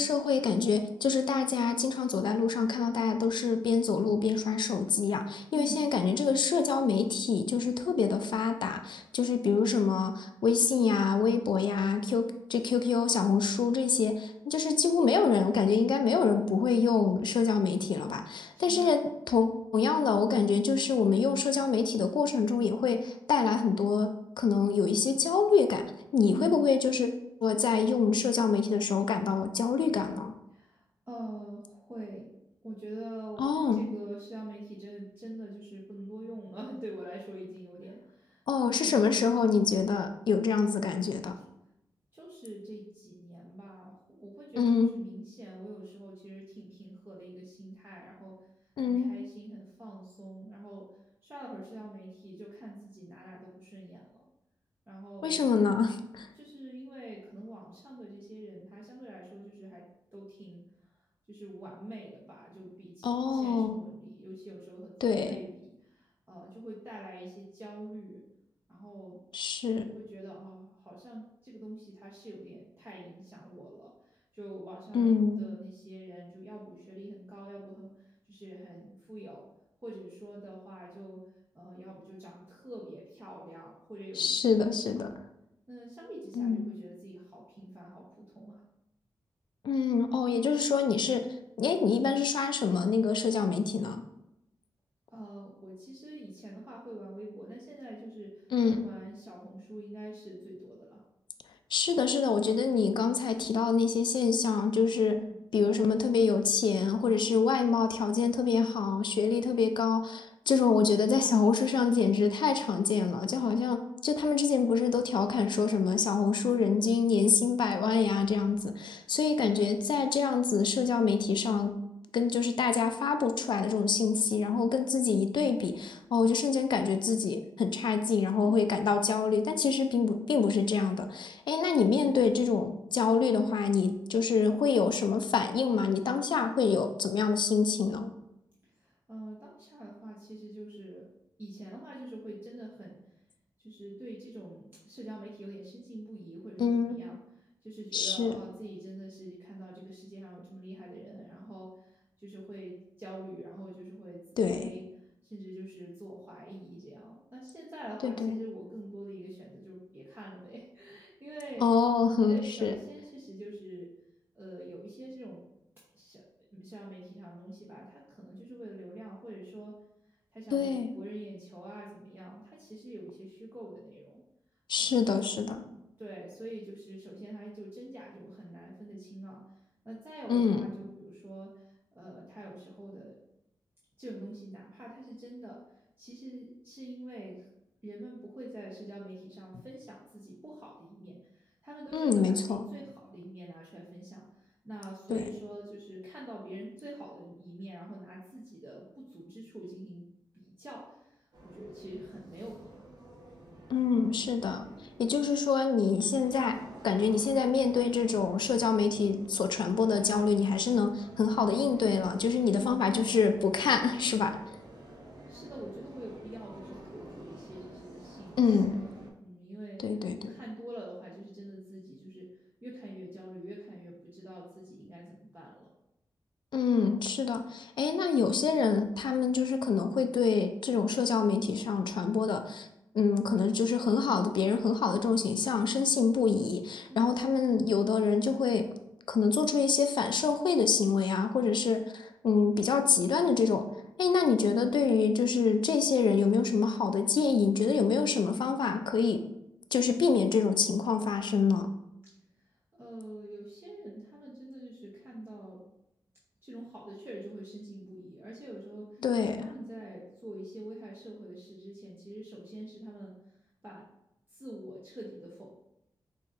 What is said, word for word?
社会感觉就是大家经常走在路上，看到大家都是边走路边刷手机呀、啊。因为现在感觉这个社交媒体就是特别的发达，就是比如什么微信呀、微博呀、Q 这 Q Q、小红书这些，就是几乎没有人，我感觉应该没有人不会用社交媒体了吧。但是同同样的，我感觉就是我们用社交媒体的过程中，也会带来很多可能有一些焦虑感。你会不会就是说在用社交媒体的时候感到焦虑感呢？呃，会，我觉得这哦个社交媒体真真的就是不能多用了，对我来说已经有点，哦，是什么时候你觉得有这样子感觉的？就是这几年吧，我会觉得就是嗯明显，我有时候其实挺平和的一个心态，然后很开嗯。心、很放松，然后刷了会儿社交媒体，就看自己哪哪都不顺眼了，然为什后么呢？就是因为可能网上的这些人，他相对来说就是还都挺就是完美的吧，就比起现实生活哦，里，尤其有时候和自己对比，呃，就会带来一些焦虑，然后就会是，觉得哦，好像这个东西它是有点太影响我了。就网上的嗯那些人，就要不学历很高，要不很就是很富有，或者说的话就呃，要不就长得特别漂亮，或者有一技是的，是之长。的，那相比之下，就会嗯。觉得自己好平凡、好普通啊。嗯，哦，也就是说你是，哎，你一般是刷什么那个社交媒体呢？呃，我其实以前的话会玩微博，但现在就是嗯。玩小红书，应该是最多的了。是的，是的，我觉得你刚才提到的那些现象，就是比如什么特别有钱，或者是外貌条件特别好，学历特别高，这种我觉得在小红书上简直太常见了。就好像就他们之前不是都调侃说什么小红书人均年薪百万呀这样子，所以感觉在这样子社交媒体上。跟就是大家发布出来的这种信息，然后跟自己一对比，哦，我就瞬间感觉自己很差劲，然后会感到焦虑。但其实并不并不是这样的。哎，那你面对这种焦虑的话，你就是会有什么反应吗？你当下会有怎么样的心情呢？呃，当下的话，其实就是以前的话，就是会真的很，就是对这种社交媒体有点深信不疑，或者说怎么样，嗯，就是觉得哦，是，自己真的是看到这个世界上有这么厉害的人，然后就是会焦虑，然后就是会自卑，对，甚至就是自我怀疑这样。那现在的话，其实对对，我更多的一个选择就是别看了呗，因为哦，哼，对，首是，先事实就是，呃，有一些这种小社交媒体上的东西吧，它可能就是为了流量，或者说他想博对，人眼球啊，怎么样？它其实有一些虚构的内容，是的，是的，对，所以就是首先它就真假就很难分得清啊。那再有的话，就嗯，比如说，呃，它有时候的这种东西，哪怕它是真的，其实是因为人们不会在社交媒体上分享自己不好的一面，他们都是嗯，会把自己没错，最好的一面拿出来分享。那所以对，说，就是看到别人最好的一面，然后拿自己的不足之处进行比较，我觉得其实很没有必要。嗯，是的，也就是说，你现在感觉你现在面对这种社交媒体所传播的焦虑，你还是能很好的应对了，就是你的方法就是不看，是吧？是的，我觉得我有必要就是隔绝一些这些信息，嗯，嗯，因为对对对。看多了的话，就是真的自己就是越看越焦虑，越看越不知道自己应该怎么办了。嗯，是的，哎，那有些人他们就是可能会对这种社交媒体上传播的，嗯，可能就是很好的别人很好的这种形象深信不疑，然后他们有的人就会可能做出一些反社会的行为啊，或者是嗯比较极端的这种，哎，那你觉得对于就是这些人有没有什么好的建议？你觉得有没有什么方法可以就是避免这种情况发生呢？呃，有些人他们真的就是看到这种好的，确实就会深信不疑，而且有时候对，他们在做一些危害社会的事之前，其实首先是他们把自我彻底的否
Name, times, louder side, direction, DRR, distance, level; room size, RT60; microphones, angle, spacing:
voice 1, 0.0-19.0 19.3-24.1 24.4-25.8 26.1-27.1 27.4-30.3 33.4-33.8 38.5-41.3 44.6-44.9 48.8-49.1 55.2-56.3 63.0-63.8 65.0-65.4 69.3-69.8 74.9-75.4 84.2-85.1 86.4-86.6 89.6-91.3 91.6-94.0 98.5-98.8 101.7-105.2 105.5-121.8 122.1-138.1 146.6-147.0 147.9-148.4 154.4-154.7 158.0-158.4 161.6-162.7 170.5-170.9 174.7-175.6 180.3-180.7 191.9-192.6 195.1-195.2 203.7-204.7 205.0-206.6 206.8-214.4 218.4-218.8 219.8-220.3 226.5-232.7 232.9-238.7 239.1-243.7 244.0-249.2 249.7-251.7 259.0-259.5, left 5 dB, 80° left, 8 dB, 0.4 m, -26 dB
voice 2, 5.5-5.8 18.5-18.9 26.3-26.6 30.5-39.0 42.1-48.3 48.8-50.8 51.2-54.2 54.9-55.4 56.3-59.8 60.1-60.9 61.3-68.2 68.7-69.2 69.7-79.4 79.8-81.2 81.5-84.4 84.7-85.2 85.7-88.6 95.1-98.5 98.8-101.0 105.1-105.3 119.4-119.7 128.4-128.8 138.6-141.1 141.4-143.0 143.6-154.8 155.2-161.7 162.3-163.9 164.3-165.4 165.9-166.2 166.5-169.7 170.1-174.2 174.8-175.0 176.0-183.1 184.0-187.5 187.8-200.1 200.3-202.8 212.4-212.7 215.3-222.3 222.6-225.7 236.9-237.2 252.4-255.6 256.4-259.0 259.4-263.1 263.6-263.8 264.3-265.5, right 1 dB, 25° right, -5 dB, 0.9 m, -45 dB
sound 1, 201.3-219.1, right 1 dB, 60° right, 1.1 m, -50 dB
6.7 x 2.8 x 2.5 m, 0.84 s
cardioid pair, 65°, 8 cm